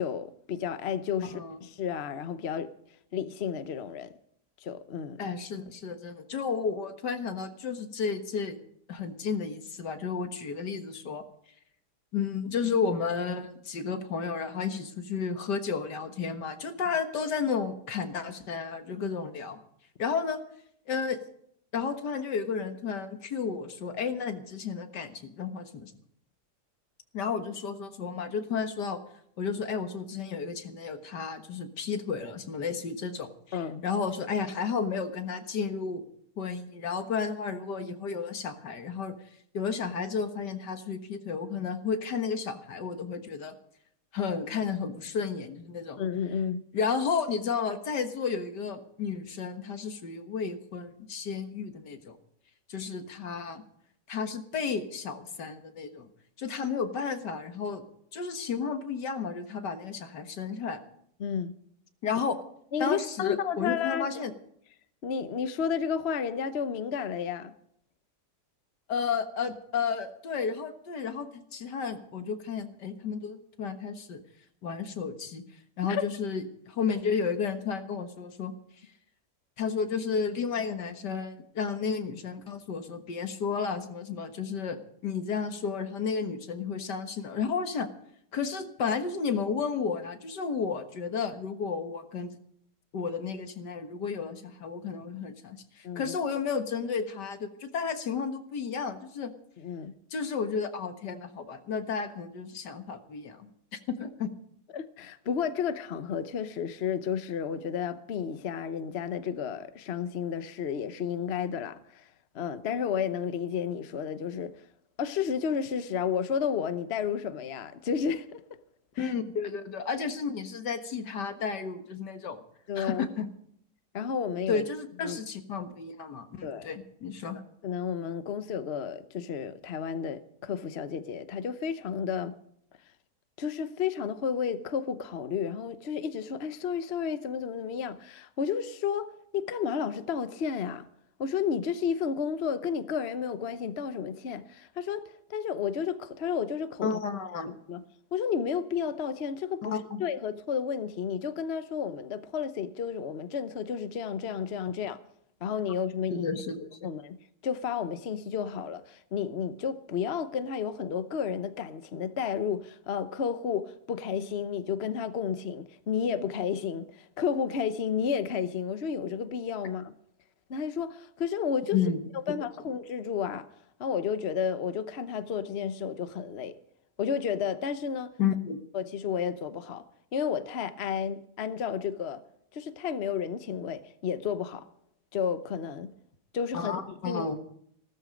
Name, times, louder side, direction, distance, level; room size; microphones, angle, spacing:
voice 1, 0.0-2.7 3.1-4.1 4.6-5.2 33.5-33.8 46.0-46.6 61.2-61.5 62.7-64.2 65.0-67.5 75.9-76.0 95.8-96.2 99.6-99.9 104.7-112.0 112.3-114.5 115.0-118.4 119.0-119.1 122.7-123.1 123.9-124.7 125.0-125.2 126.4-126.7 127.6-132.3 133.4-140.8 141.2-146.9 147.7-147.8 148.1-155.0 155.4-156.3 156.8-157.2 157.4-169.9 170.5-171.8 172.3-173.5 173.8-176.5 177.0-178.1 178.7-179.8 180.1-182.2 182.5-184.7 185.1-185.9 186.3-186.7 187.0-187.3, left 7 dB, 45° left, 1.0 m, -32 dB
voice 2, 5.2-8.6 8.9-11.2 12.1-19.6 20.0-20.4 20.9-21.2 21.7-25.9 27.1-29.0 29.4-36.0 36.4-39.2 39.5-43.5 44.1-46.0 46.7-52.2 52.7-53.6 54.1-56.1 56.4-57.8 58.1-60.8 62.0-62.3 62.8-64.3 68.9-74.2 74.6-75.4 75.8-78.5 79.6-87.9 88.3-92.4 92.9-99.3 100.1-104.3 119.0-122.4 122.8-123.3 124.5-127.4 146.8-147.6 149.6-150.1 156.1-156.9 171.7-172.0 172.3-172.4 178.2-178.6 186.5-187.4, left 6 dB, 85° left, 2.1 m, -32 dB
16.5 x 13.5 x 5.2 m
omnidirectional pair, 1.8 m